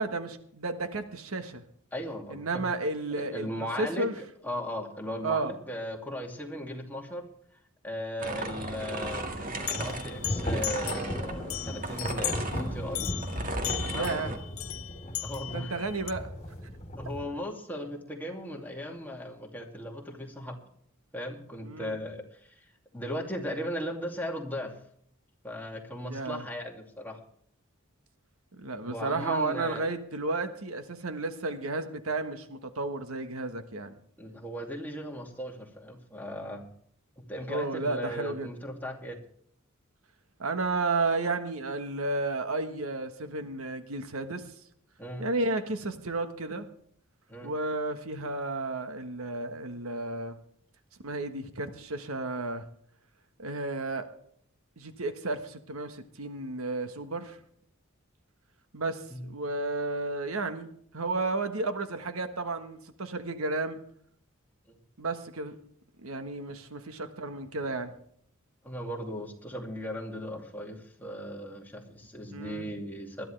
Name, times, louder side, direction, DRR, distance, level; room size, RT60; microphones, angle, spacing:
voice 1, 0.0-1.6 2.3-4.1 5.2-5.5 13.9-14.3 15.5-16.3 16.6-16.7 21.6-22.0 26.1-26.4 28.6-33.9 37.5-38.5 40.4-44.4 45.2-46.7 47.4-50.4 51.0-52.6 53.4-54.1 54.8-57.4 58.7-60.7 60.9-63.8 65.0-65.5 66.0-67.9 72.3-72.7, right 2 dB, 90° right, 8 dB, 1.4 m, -32 dB
voice 2, 1.9-2.6 3.2-7.2 7.8-13.1 13.8-14.1 15.2-15.7 17.0-20.6 21.1-24.8 25.4-27.2 28.9-29.9 34.2-36.6 37.2-39.2 45.0-45.3 47.3-47.5 59.1-59.3 64.7-64.8 68.6-73.3, equal, 10° left, 0 dB, 2.5 m, -37 dB
sound 1, 8.2-14.4, right 2 dB, 40° right, 2.0 m, -36 dB
sound 2, 9.0-17.2, equal, 30° left, 3.6 m, -37 dB
sound 3, 9.7-11.1 11.5-12.5 13.0-16.1, left 17 dB, 70° left, 0.6 m, -37 dB
20.5 x 13.0 x 3.4 m, 0.64 s
head